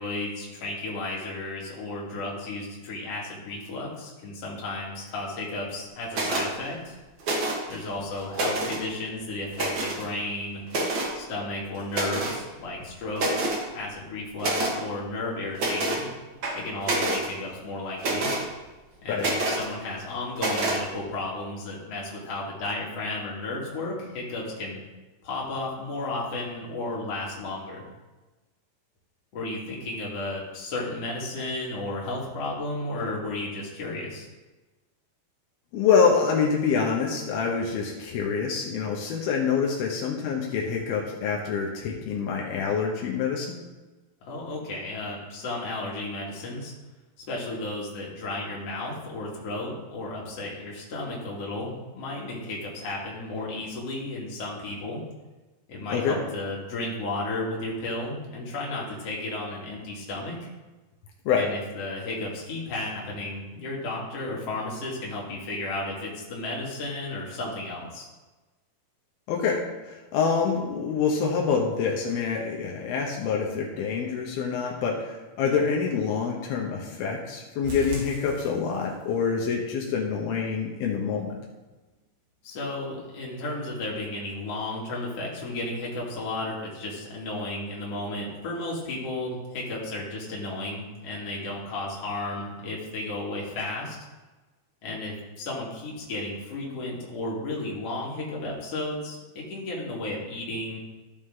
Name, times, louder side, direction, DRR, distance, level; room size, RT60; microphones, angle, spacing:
voice 1, 0.0-7.0 7.7-10.6 11.1-16.1 16.6-18.3 19.0-24.8 25.2-27.8 29.3-34.3 44.2-46.7 47.3-55.0 55.7-60.5 61.3-68.1 82.4-94.0 94.8-100.8, left 2 dB, 45° left, -4 dB, 2.7 m, -33 dB
sound 1, 6.1-6.5 7.2-7.7 8.2-8.8 9.5-10.0 10.7-11.1 11.9-12.4 12.8-12.9 13.1-13.6 14.4-14.8 15.5-16.0 16.4-17.3 18.0-18.4 19.2-19.7 20.4-20.8, right 2 dB, 75° right, 1.0 m, -27 dB
voice 2, 35.7-43.5 55.9-56.2 61.3-61.5 69.3-81.4, left 6 dB, 80° left, -1 dB, 2.9 m, -26 dB
sound 2, 77.6-79.2 79.5-79.6 80.0-80.1 80.5-80.6, equal, 55° right, 3.2 m, -39 dB
14.0 x 5.0 x 3.7 m, 1.2 s
omnidirectional pair, 4.4 m